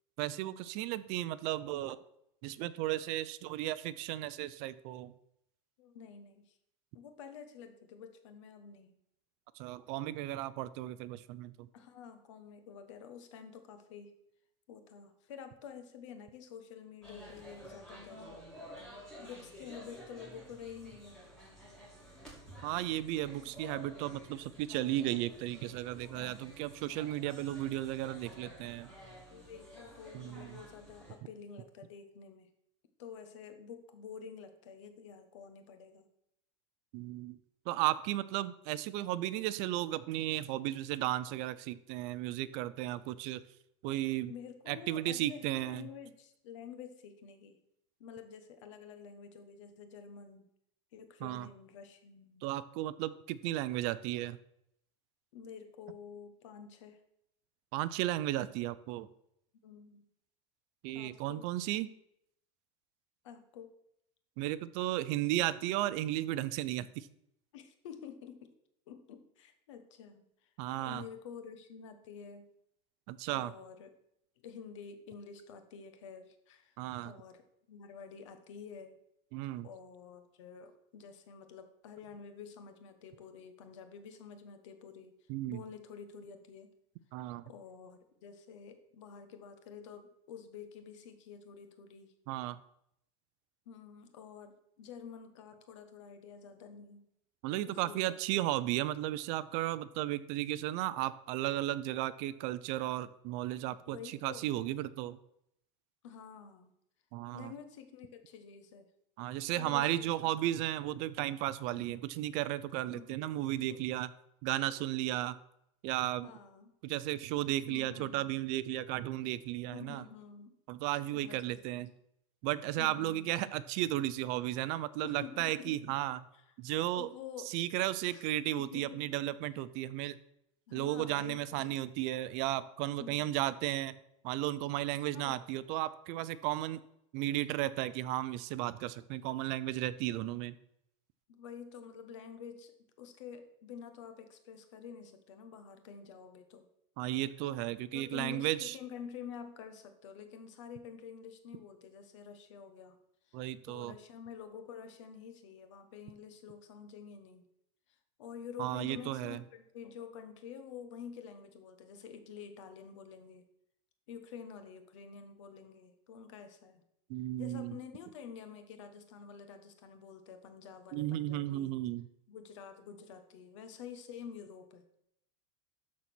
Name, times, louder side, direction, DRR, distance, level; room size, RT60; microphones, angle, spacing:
voice 1, 0.2-2.0 2.4-5.1 9.6-11.7 22.6-28.9 30.1-30.6 36.9-37.4 37.7-43.4 43.8-44.3 44.7-45.9 51.2-51.5 52.4-54.4 57.7-59.1 60.8-61.9 64.4-67.1 70.6-71.0 73.1-73.5 76.8-77.1 79.3-79.7 85.3-85.6 87.1-87.4 92.3-92.6 97.4-105.2 107.1-107.5 109.2-114.1 114.4-115.4 115.8-116.3 116.8-120.1 120.7-121.9 122.4-126.2 126.6-127.1 127.5-130.2 130.7-134.0 134.2-136.8 137.1-140.6 147.0-148.8 153.3-153.9 158.6-159.4 167.1-167.7 170.9-172.1, right 15 dB, 50° right, 15 dB, 0.6 m, -34 dB
voice 2, 5.8-6.6 6.9-9.0 11.7-14.1 14.7-18.3 19.2-21.3 26.1-26.6 29.3-32.5 33.0-36.0 44.3-47.6 48.0-50.5 50.9-52.4 55.3-57.0 59.6-60.0 60.9-61.5 63.2-63.7 67.5-68.5 68.9-70.5 70.8-72.5 73.3-73.9 74.4-76.7 77.0-77.4 77.7-79.0 79.6-85.1 85.5-86.7 87.4-92.1 93.6-97.0 97.7-98.2 103.8-104.6 106.0-106.7 107.3-108.9 109.6-110.6 111.7-112.0 112.9-113.8 114.8-115.1 116.2-116.7 117.6-118.3 119.7-120.5 121.1-121.8 122.8-123.3 125.0-125.8 126.3-126.4 126.9-127.5 128.0-128.3 128.5-129.0 130.7-131.8 133.0-133.4 135.1-135.4 141.3-146.7 147.9-153.0 153.3-153.4 153.6-157.4 158.2-163.5 164.1-166.8 167.4-171.7 172.3-174.8, left 7 dB, 80° left, 8 dB, 1.5 m, -49 dB
sound 1, 17.0-31.2, equal, 5° left, 3.0 m, -52 dB
12.5 x 4.2 x 6.1 m, 0.77 s
supercardioid pair, 155°, 15 cm